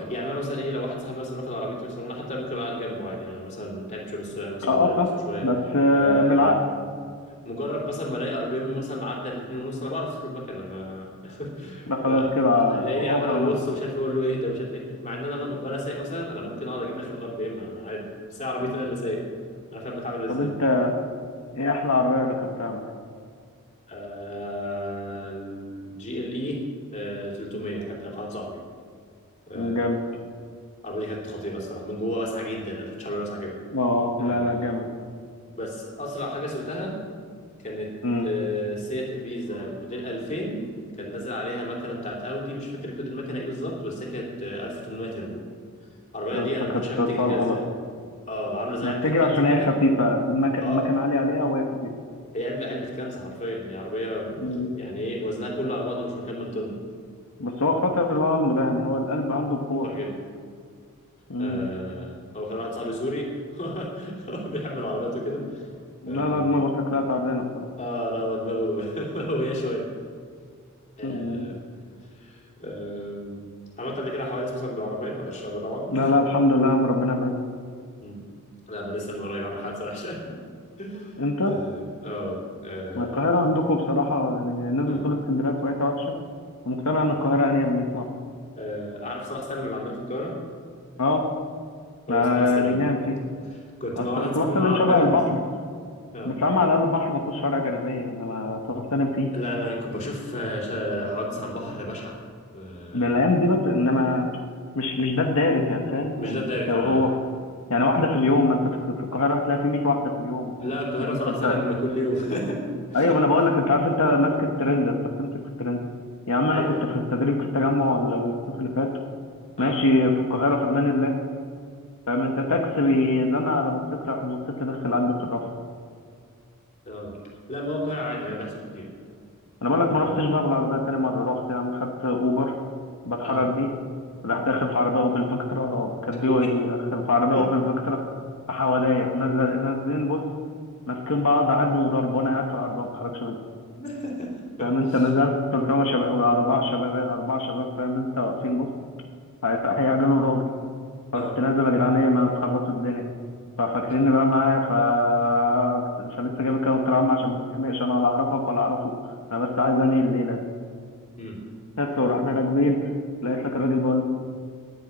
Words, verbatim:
يعني انا مثلا ايه، لو واحد صاحبي مثلا واخد عربيتي مثلا، انا حتى ممكن ابقى جنبه عادي يعني، مثلا تعبت شويه السواقه اه اه مثلا فاهم. شويه. بس آه، بالعقل. آه، مجرد مثلا ما الاقي عربيه مثلا معدى الاثنين ونص، انا بعرف اسوق المكنه ما ده خلاص كده فلاقيني عمال ابص ومش عارف اقول له ايه ده مش عارف ايه، مع ان انا لما ببقى سايق مثلا انا ممكن اقعد اجيب اخر الار بي ام عادي، بس هي عربيتي انا اللي سايق، انا فاهم بتعمل طب ازاي. انت ايه احلى عربية ركبتها مثلا؟ آه الجي ال اي ثلاثمية كانت بتاعت واحد صاحبي. جامد. آه، العربية دي كانت خطيرة الصراحة، من جوه واسعة جدا، ما شفتش عربية واسعة كده. اه لا لا جامد. آه، بس أسرع حاجة سويتها كانت امم آه، سيات إبيزا موديل ألفين، كان نازل عليها المكنة بتاعت أودي، مش فاكر كود المكنة إيه بالظبط، بس هي كانت آه، ألف وثمانمائة تربو. العربية دي أنا ما كنتش فاهم كانت بتجري كده إزاي. طلقة. اه عاملة زي انا علبة افتكر عشان هي الكيمو. خفيفة، المك... المكنة اه عالية عليها وهي خفيفة. هي علبة علبة كنز حرفيا، هي عربية مم. يعني إيه وزنها كله على بعضه مش مكمل طن. بس هو خطر في الوضع ده ان هو القلب عنده خطر بقوة. جدا. مم. آه هو كان واحد صاحبي سوري بيحب العربيات وكده. لا لا اه دماغه شكلها تعبانة بصراحة. آه، لا هو دماغه هو شوية. مم. آه، آه، عملت قبل كده حوادث مثلا بالعربية ولا الشر طبعا؟ لا لا الحمد لله ربنا يبارك. مم. لا أنا لسه من قريب عامل حادثة وحشة. انت آه آه، ما آه، القاهرة عندكم بصراحة يعني الناس بتقول اسكندرية كويسة وحشة، ومقتنع إن القاهرة أريح من الصراحة. آه، عارف صلاح سالم اللي عندنا في القاهرة؟ أه. هو صلاح ما سالم. بينام فيه. كنت مع بس واحد صاحبي الصوت اللي شبه مرة. البحر، آه. بس عم على الأقل البحر ما فيهوش شوارع جانبية، إنما بستلم فيه. لا لا أنا كنت بشوف آه، شا- حوادث على البحر بشعة. ده آه، الأيام دي بس، إنما مش مش ده الدارج يعني فاهم. مش ده الدايركت لو فعلا. هو يعني واحدة في اليوم، ما أنت في في القاهرة هتلاقي في مية واحدة في اليوم. لا القاهرة صلاح أنت سالم كل يوم. أيوه أنا بقول لك، أنت عارف أنت ماسك الترند، أنت بتمسك في الترند. يا عم أنا كنت ايوه. في التدريب في التجمع الصيف اللي فات، اه ماشي في القاهرة في أمان الله، فاهم أنت تاكسي إن أنا على موتوسيكل على الموتوسيكل داخل عندي في الرف. اه لا ما هو القاهرة عادي يعني بيحصل كتير. انا بقول لك ما رحتش بقى العربيه تاني مره، رحت يعني خدت اوبر اه بتحرك بيه، رحت داخل في عربيه اوبن فاكتورا، كانت بي واي، داخل في عربيه اوبن فاكتورا حواليا نازل- نازلين بص ماسكين بعض عادي وضرب، وانا قاعد في العربيه ما بتحركش بيه. فاهم انت نزلت تجربه شباب اربع شباب اربع شباب فاهم انت واقفين بص هيت- هيعملوا راجل. رحت اه نازل يا جدعان ايه ما تخلصوا الدنيا، ففاكريني بقى معايا ف عشان لسه جايب كده وطلع عشان ما تفهمش انا ولا اعرفك ولا اعرفه، انا بس عايز انهي الليله. امم بس ورحنا راكبين، لقيت لك الراجل بيقول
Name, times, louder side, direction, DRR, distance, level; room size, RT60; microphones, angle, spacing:
voice 1, 0.0-5.5 5.9-6.6 7.3-12.3 12.6-18.0 18.3-19.2 19.7-20.5 23.9-26.6 26.9-28.6 29.5-29.9 30.8-33.6 34.2-34.6 35.5-37.0 37.6-37.9 38.2-40.7 41.0-45.4 46.1-47.6 48.3-49.7 50.6-50.9 52.3-54.3 54.8-56.7 59.8-60.1 61.4-65.7 66.1-66.6 67.8-69.8 71.0-71.6 72.1-73.4 73.8-76.1 78.0-78.2 78.7-80.4 80.8-83.2 84.9-85.0 88.6-90.4 92.1-92.8 93.5-95.2 96.1-96.3 99.3-102.2 102.5-103.2 106.2-107.0 110.6-112.6 112.9-113.1 113.9-114.0 116.5-116.8 119.6-119.7 126.8-127.1 127.5-128.9 130.0-130.2 133.2-133.4 136.3-136.5 137.3-137.4 143.7-145.0 151.1-151.3 161.2-161.4, left 1 dB, 35° left, -2 dB, 3.0 m, -31 dB
voice 2, 4.6-5.1 5.4-6.6 11.9-13.6 18.7-18.8 20.3-20.9 21.5-22.8 29.5-30.0 33.7-34.9 38.0-38.3 46.3-46.5 47.0-47.6 48.8-51.9 54.4-54.7 57.4-59.9 61.3-61.6 66.0-67.7 71.0-71.5 75.9-77.4 81.2-81.6 82.9-86.2 86.6-88.1 91.0-91.2 92.1-93.2 94.0-95.4 96.2-99.3 102.9-104.3 104.7-106.4 106.7-107.1 107.7-110.6 111.0-111.5 112.9-115.8 116.3-118.9 119.6-121.2 122.1-125.5 129.6-132.5 133.1-133.7 134.2-138.0 138.5-140.2 140.9-143.4 144.6-148.7 149.4-150.4 151.1-153.0 153.6-160.4 161.8-162.8 163.2-164.0, left 2 dB, 75° left, 2 dB, 1.2 m, -23 dB
10.5 x 9.3 x 9.2 m, 2.1 s
head